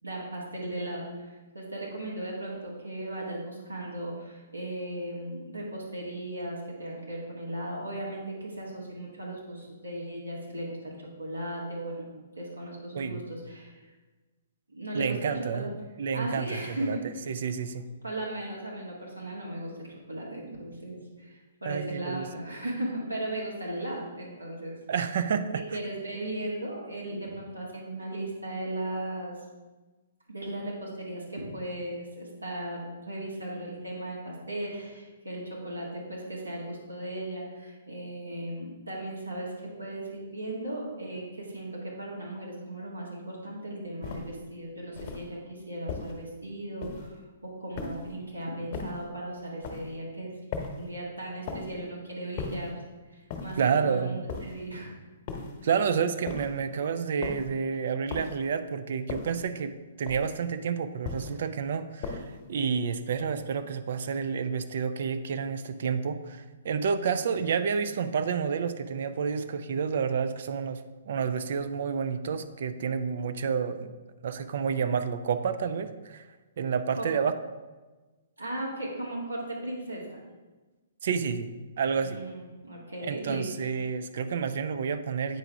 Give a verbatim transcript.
dar pastel de helado. Entonces te recomiendo de pronto que vayas buscando eh, reposterías que tengan que ver con helado, obviamente que se asocie mucho a los gustos de ella, si le gusta el chocolate, bueno, desconozco sus Uy, gustos. ¿No le le gusta el encanta, chocolate? le Ah, sí. encanta el chocolate. Sí, sí, sí, sí. Por lo menos a mí en lo personal no me gusta el chocolate, entonces por Ay, ese ¿qué le lado no. gusta? Pero me gusta el helado, entonces si quieres ve viendo, el de pronto haciendo una lista de las de las reposterías que puedes estar revisando el tema de pastel, que el chocolate pues que sea el gusto de ella. Eh, también sabes que puedes ir viendo, eh, que siento que para una mujer es como lo más importante el tema del vestido. Yo no sé si ella quisiera usar vestido o como en qué ha pensado para usar ese día, que es un día tan especial y uno quiere brillar más que todo el Claro, mundo ese día. claro, sabes que me, me acabas de, de abrir la realidad porque yo pensé que tenía bastante tiempo, pero resulta que no. Y espero, espero que se pueda hacer el, el vestido que ella quiera en este tiempo. En todo caso, ya había visto un par de modelos que tenía por ahí escogidos. La verdad es que son unos, unos vestidos muy bonitos que tienen mucho, no sé cómo llamarlo, copa tal vez, en la parte de Co- abajo. ah, ok, como corte princesa. Sí, sí, sí, algo así. Mm, ok, y Entonces, creo que más bien lo voy a poner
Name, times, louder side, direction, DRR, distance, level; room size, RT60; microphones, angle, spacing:
voice 1, 0.0-12.1 12.3-13.9 14.7-15.7 16.1-17.2 18.0-24.8 25.5-29.4 30.3-52.8 53.1-54.9 77.0-77.1 78.4-80.2 82.0-83.4, right 1 dB, 85° right, -5 dB, 1.9 m, -37 dB
voice 2, 14.9-17.0 17.3-17.8 21.7-22.3 24.9-25.6 53.6-54.2 55.6-73.9 74.2-76.3 76.6-77.3 81.0-82.2 83.1-85.4, right 6 dB, 55° right, 10 dB, 0.5 m, -30 dB
sound 1, 44.0-44.4 44.9-45.3 45.9-46.3 46.8-47.2 47.7-48.2 48.7-49.1 49.6-50.0 50.5-50.9 51.5-51.8 52.4-52.8 53.3-53.7 54.3-54.7 55.3-55.7 56.3-56.7 57.2-57.6 58.1-58.5 59.1-59.5 60.1-60.5 61.0-61.5 62.0-62.4, left 4 dB, 35° left, 1.1 m, -38 dB
8.9 x 4.8 x 3.4 m, 1.2 s
figure-of-eight pair, 120°, 0 cm